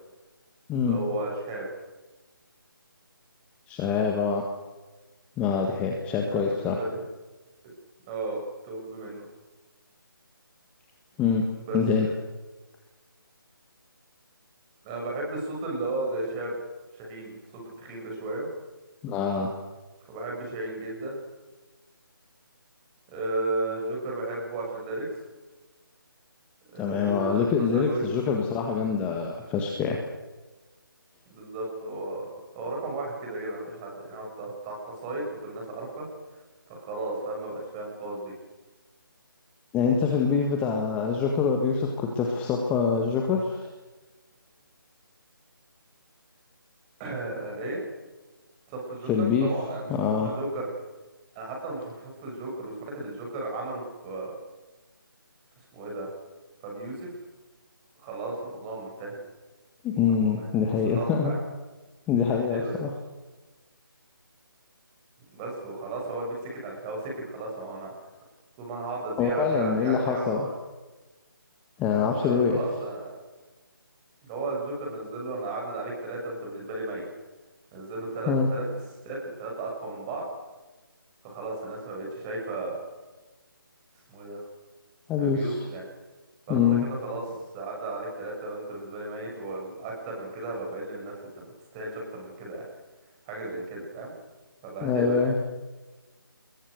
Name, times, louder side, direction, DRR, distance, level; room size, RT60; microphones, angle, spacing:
voice 1, 0.8-1.7 6.3-7.0 8.1-9.3 11.5-12.1 14.8-16.6 16.9-18.5 20.1-21.2 23.1-25.1 26.6-28.0 31.3-36.4 36.7-38.3 47.0-47.8 48.7-50.7 51.4-54.3 55.6-56.1 56.6-57.1 58.0-59.2 60.1-61.4 62.3-62.8 65.3-67.9 68.6-70.5 72.2-73.2 74.2-77.1 77.7-78.7 79.0-80.3 81.2-82.8 83.9-84.5 85.2-85.8 86.5-92.6 93.3-94.1 94.6-95.3, right 2 dB, 20° right, -1 dB, 7.3 m, -34 dB
voice 2, 3.7-4.5 5.4-6.8 11.2-11.5 11.7-12.1 19.0-19.5 26.8-30.0 39.7-43.7 49.1-49.5 50.0-50.3 59.8-61.4 62.1-62.9 69.2-70.5 71.8-72.6 78.3-78.5 85.1-85.5 86.5-86.9 94.8-95.4, left 6 dB, 10° left, 2 dB, 1.7 m, -25 dB
26.5 x 22.0 x 6.6 m, 1.2 s
figure-of-eight pair, 155°, 12 cm